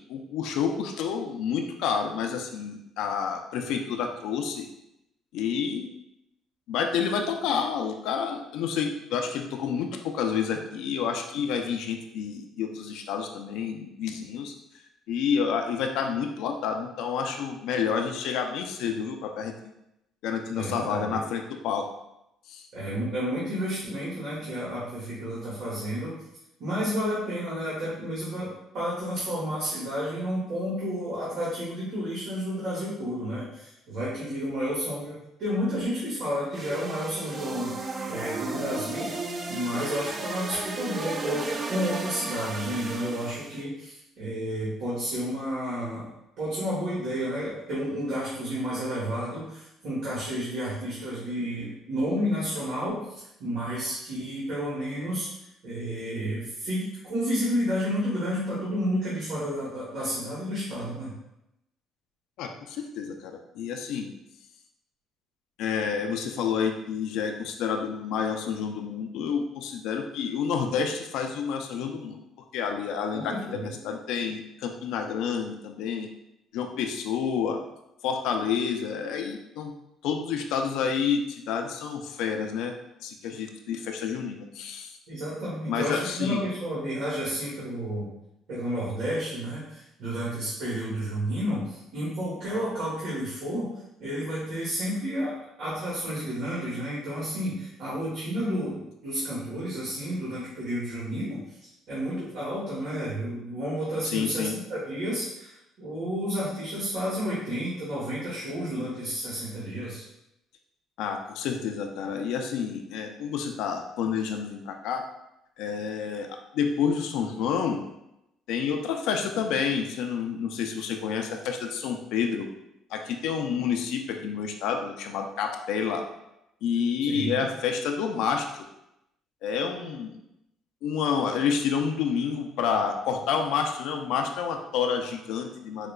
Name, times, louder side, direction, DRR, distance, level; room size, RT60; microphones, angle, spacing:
voice 1, 0.1-4.7 5.3-5.9 6.7-14.5 15.1-19.5 20.2-21.8 22.5-22.6 62.4-64.1 65.6-72.2 72.5-76.1 76.5-77.6 78.0-79.7 80.0-82.7 83.0-84.9 85.7-86.4 104.0-104.6 111.0-115.0 115.6-117.8 118.5-122.5 122.9-126.0 126.6-128.7 129.4-130.2 130.8-135.9, left 6 dB, 80° left, 4 dB, 0.3 m, -29 dB
voice 2, 20.5-21.2 22.7-26.2 26.6-37.8 38.1-46.1 46.4-55.3 55.6-61.2 73.1-73.8 85.1-88.1 88.5-93.7 94.0-110.0 127.1-127.5, equal, 70° right, -9 dB, 1.2 m, -31 dB
sound 1, 36.5-43.6, right 3 dB, 30° right, 0.3 m, -34 dB
4.7 x 2.1 x 2.2 m, 0.85 s
cardioid pair, 105°, 0 cm